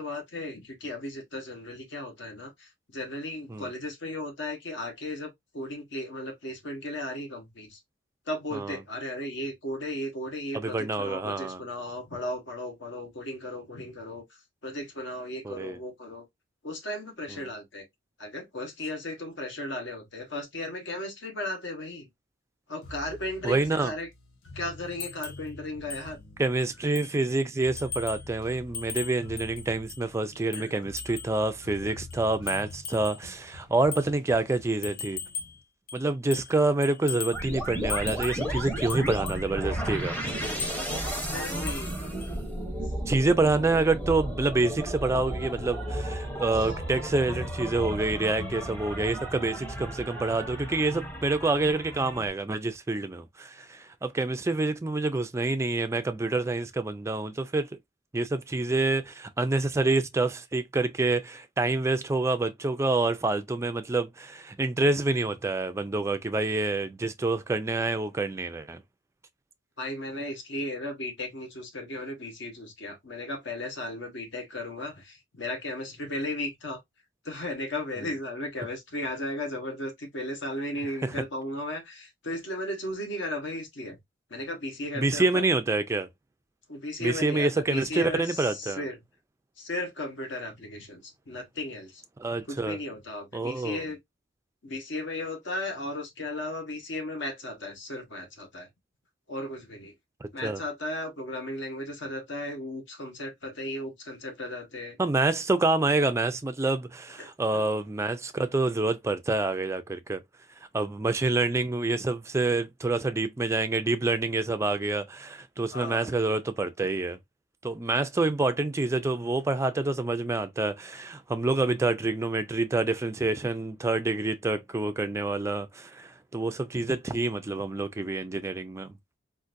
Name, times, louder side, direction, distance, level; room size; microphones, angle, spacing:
voice 1, 0.0-7.8 8.3-16.2 16.6-17.8 18.2-22.1 22.7-24.1 24.5-26.2 30.5-30.9 41.2-41.9 45.6-45.7 46.5-46.7 69.8-76.8 77.2-84.0 84.3-85.5 86.7-89.0 89.6-92.0 92.5-94.0 94.6-98.7 99.3-99.9 100.3-105.0 107.2-107.7 115.7-116.1, left 1 dB, 65° left, 1.1 m, -36 dB
voice 2, 10.5-11.6 15.4-15.8 17.3-17.4 23.4-23.9 26.4-35.2 35.9-40.3 43.1-57.8 58.1-68.8 81.0-81.1 84.9-86.1 87.0-88.8 92.2-92.8 93.3-93.8 100.2-100.6 105.0-110.2 110.7-117.2 117.6-128.9, right 2 dB, 15° right, 0.3 m, -27 dB
sound 1, 22.8-35.6, left 2 dB, 85° left, 0.9 m, -48 dB
sound 2, 25.0-25.5 25.9-26.1 26.4-26.5 27.0-27.2 27.8-28.3 28.7-30.1 30.5-31.4 32.1-33.3 33.9-34.1 34.8-35.6 35.9-36.6 36.8-37.4 37.9-38.5 38.9-39.5 40.4-40.8 41.7-41.9 42.2-42.3, left 5 dB, 45° left, 0.6 m, -38 dB
sound 3, 37.3-52.3, right 1 dB, 10° left, 0.8 m, -33 dB
3.8 x 2.5 x 2.5 m
head